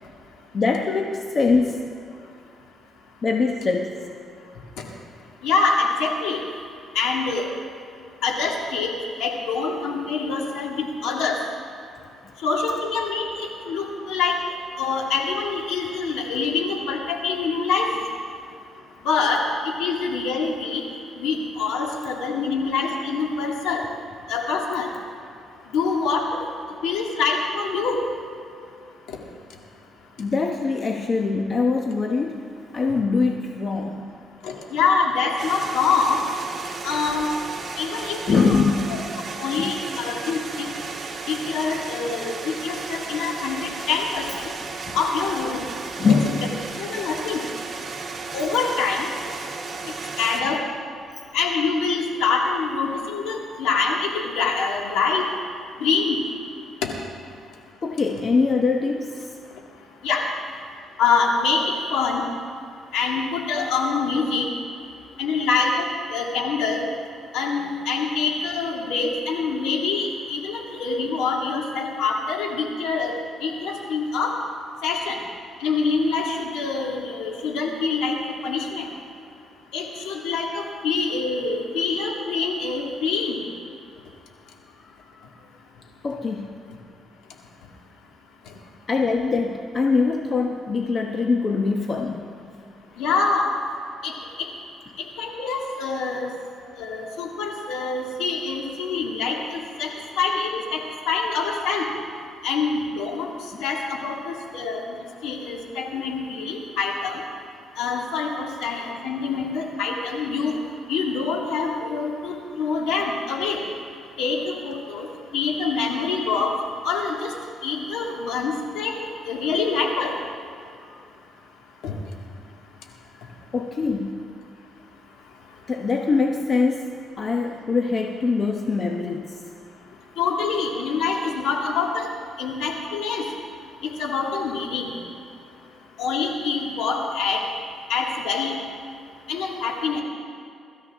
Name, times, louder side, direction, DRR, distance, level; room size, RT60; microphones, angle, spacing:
voice 1, 0.5-1.8 3.2-3.9 30.2-34.1 38.3-38.9 39.6-39.7 42.5-42.6 44.9-45.0 46.0-46.5 57.8-59.3 85.2-85.3 86.0-86.6 88.9-92.4 92.9-93.0 120.8-121.0 123.5-124.2 125.7-129.4, left 4 dB, 40° left, 2 dB, 1.0 m, -23 dB
voice 2, 5.4-6.4 6.9-7.5 8.2-11.4 12.4-14.4 14.8-18.0 19.0-20.8 21.2-23.8 24.3-24.9 25.7-26.4 26.8-28.1 29.1-29.2 34.4-36.2 36.8-37.3 37.8-38.5 39.4-40.7 41.3-44.5 44.9-45.6 46.1-46.4 46.8-47.4 48.3-49.1 50.2-50.6 51.3-55.2 55.8-56.2 60.0-60.2 61.0-61.6 61.9-62.2 62.9-64.5 65.2-66.8 67.3-73.1 73.4-74.3 74.8-75.2 75.6-78.2 78.4-78.9 79.7-83.4 93.0-93.5 94.0-94.1 95.2-96.3 96.8-99.9 100.2-101.9 102.4-103.3 103.6-104.8 105.2-107.2 107.8-110.6 110.9-113.6 114.2-115.1 115.3-116.5 116.8-117.3 117.6-118.9 119.3-120.1 121.8-121.9 130.2-132.1 132.4-133.2 134.0-134.9 136.0-137.4 137.9-138.6 139.3-140.0, left 4 dB, 90° left, 0 dB, 2.1 m, -25 dB
sound 1, 35.4-50.4, right 4 dB, 40° right, 1.8 m, -34 dB
23.0 x 13.0 x 3.6 m, 2.4 s
cardioid pair, 90°, 0 cm